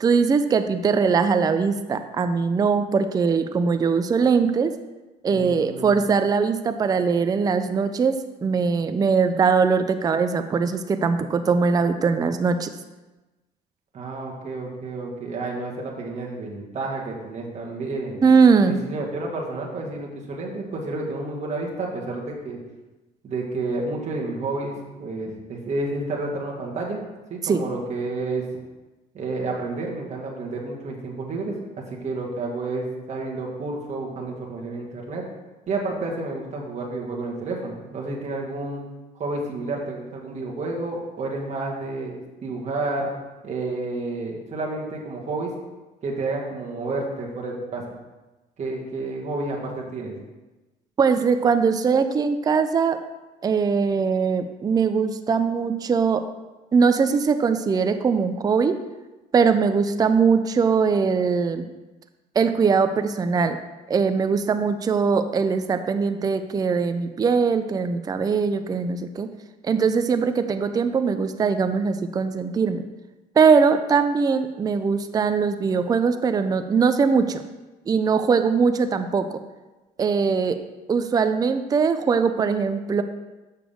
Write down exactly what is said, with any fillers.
Tú dices que a ti te relaja la vista, a mí no, porque como yo uso lentes, eh, forzar la vista para leer en las noches me, me da dolor de cabeza, por eso es que tampoco tomo el hábito en las noches. Ah, ok, ok, ok. Ay, no, esa es la pequeña desventaja que tenés también. Sí, sí, Mm, no, yo en lo personal, pues sí, no utilizo lentes, considero que tengo muy buena vista, a pesar de que, de que muchos de mis hobbies, pues, es, es estar detrás de una pantalla, ¿sí? Como lo sí, que es eh, aprender, me encanta aprender mucho en mis tiempos libres, así que lo que hago es estar viendo cursos, buscando información en internet, y aparte de eso me gusta jugar videojuegos en el teléfono. No sé si tienes algún hobby similar, ¿te gusta algún videojuego o eres más de dibujar? eh, solamente como hobbies que te hagan como moverte fuera de tu casa. ¿Qué, qué hobbies aparte tienes? pues de cuando estoy aquí en casa, eh, me gusta mucho, no sé si se considere como un hobby, pero me gusta mucho el, el cuidado personal. Eh, me gusta mucho el estar pendiente de que de mi piel, que de mi cabello, que de no sé qué. Entonces siempre que tengo tiempo me gusta, digamos así, consentirme. Pero también me gustan los videojuegos, pero no, no sé mucho y no juego mucho tampoco. Eh, usualmente juego, por ejemplo,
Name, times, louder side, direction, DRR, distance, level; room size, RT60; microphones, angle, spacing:
voice 1, 0.0-4.7 5.2-12.7 18.2-18.8 27.4-27.6 51.0-53.0 53.4-56.2 56.7-58.8 59.3-61.7 62.4-63.6 63.9-69.3 69.6-72.8 73.4-77.4 77.9-79.4 80.0-80.6 80.9-83.0, right 5 dB, 20° right, 9 dB, 0.4 m, -21 dB
voice 2, 5.3-6.0 13.9-18.2 18.7-22.6 23.2-27.0 27.3-28.4 29.1-35.2 35.7-38.8 39.2-43.1 43.4-45.5 46.0-47.8 48.6-50.1, right 2 dB, 40° right, -1 dB, 1.7 m, -30 dB
6.9 x 6.5 x 3.7 m, 1.1 s
cardioid pair, 110°, 17 cm